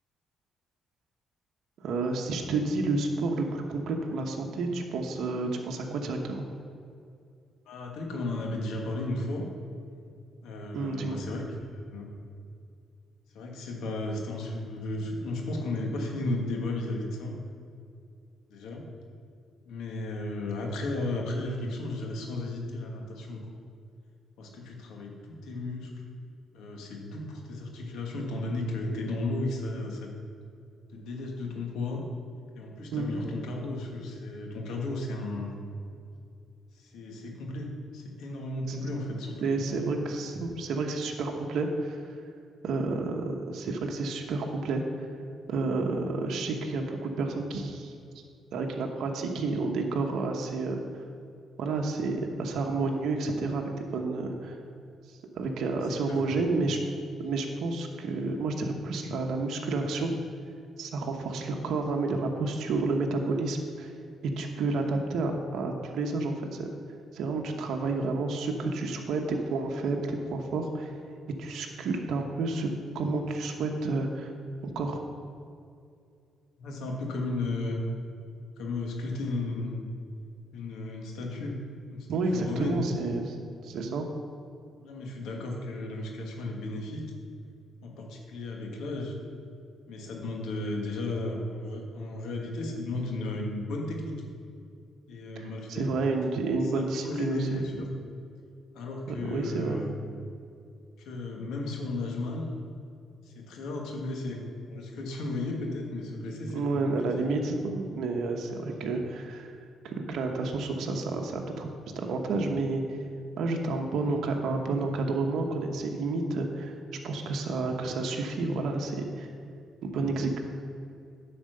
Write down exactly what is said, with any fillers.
Heu, si je te dis le sport le plus complet pour la santé, tu penses, heu, tu penses à quoi directement? Bah, tu comme on en avait déjà parlé une fois, Mmh, euh, bah, dis-moi. c'est vrai que euh, c'est vrai que c'est pas c'était un su- le- bon, je pense qu'on n'avait pas fini notre débat vis-à-vis de ça déjà, mais euh, après euh, après réflexion, je dirais sans hésiter la natation quoi, parce que tu travailles tous tes muscles, euh, c'est bon pour tes articulations étant donné que tu es dans l'eau et que ça, ça te délaisse de ton poids, et en plus tu Mmh améliores ton mh. cardio parce que c'est ton cardio c'est un c'est c'est complet, c'est énormément complet en fait, surtout C'est c'est vrai que c'est c'est vrai que c'est super complet. Heu, c'est vrai que c'est super complet. Heu, je sais qu'il y a beaucoup de personnes qui qui qui la pratiquent et ont des corps assez, heu, voilà, assez assez harmonieux et cetera avec des bonnes, heu, avec, heu, c'est assez clair. homogènes. Mais je mais je pense que moi je dirais plus la la musculation. Ça renforce le corps, améliore la posture, le métabolisme et tu peux l'adapter à, à tous les âges en fait. C'est c'est vraiment, tu travailles vraiment ce que tu souhaites, tes points faibles, tes points forts et tu sculptes un peu ce comment tu souhaites euh, ton corps. Ah, c'est un peu comme une euh, comme euh, sculpter une, une, une statue, une Oui, statue exactement, romaine. c'est c'est ça. Là, mais je suis d'accord que la musculation, elle est bénéfique, en particulier avec l'âge, mais ça demande euh, déjà, en, ré- en réalité, ça demande une, une bonne technique. Et euh, C'est malgré vrai, une, tout, une bonne ça peut discipline causer des aussi. blessures. Alors Ouais, oui, c'est vrai. que, que même si on nage mal, c'est très rare de se blesser. On risque de se noyer peut-être, mais se blesser, c'est Ouais, vraiment mais à la quasi. limite, mais euh, c'est vrai que, que, que la natation sur ça, ça, ça a peut-être un peu plus d'avantages, mais ah, juste un bon, enca- un bon encadrement, connaître ses limites, je pense que ça, que ça suffit. Voilà, c'est une bonne exécution.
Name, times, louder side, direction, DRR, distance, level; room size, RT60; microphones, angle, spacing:
voice 1, 1.8-6.5 10.7-11.3 32.9-33.3 38.7-38.8 39.4-42.0 42.6-45.1 45.5-47.9 48.5-50.8 51.6-54.6 55.1-56.8 57.2-60.1 60.8-63.9 64.4-66.7 67.1-70.9 71.4-72.7 72.9-74.3 74.6-75.1 82.1-83.4 83.6-84.1 95.7-97.7 99.1-99.9 106.5-109.5 109.8-111.7 111.9-113.0 113.4-116.7 117.0-119.3 119.8-120.4, right 3 dB, 75° right, 2 dB, 0.9 m, -30 dB
voice 2, 7.7-9.4 10.4-11.4 11.7-12.1 13.3-17.3 18.5-18.8 19.6-23.5 24.4-25.9 26.5-30.1 30.9-32.0 32.5-35.6 36.7-39.8 56.1-56.3 76.6-77.8 78.6-79.8 80.5-81.5 81.9-82.8 84.8-87.0 87.8-89.1 89.9-94.1 95.1-95.9 96.6-97.9 98.7-99.9 101.0-102.5 103.2-107.3, left 2 dB, 85° left, 0 dB, 1.6 m, -34 dB
10.0 x 4.3 x 6.6 m, 2.4 s
cardioid pair, 90°, 0 cm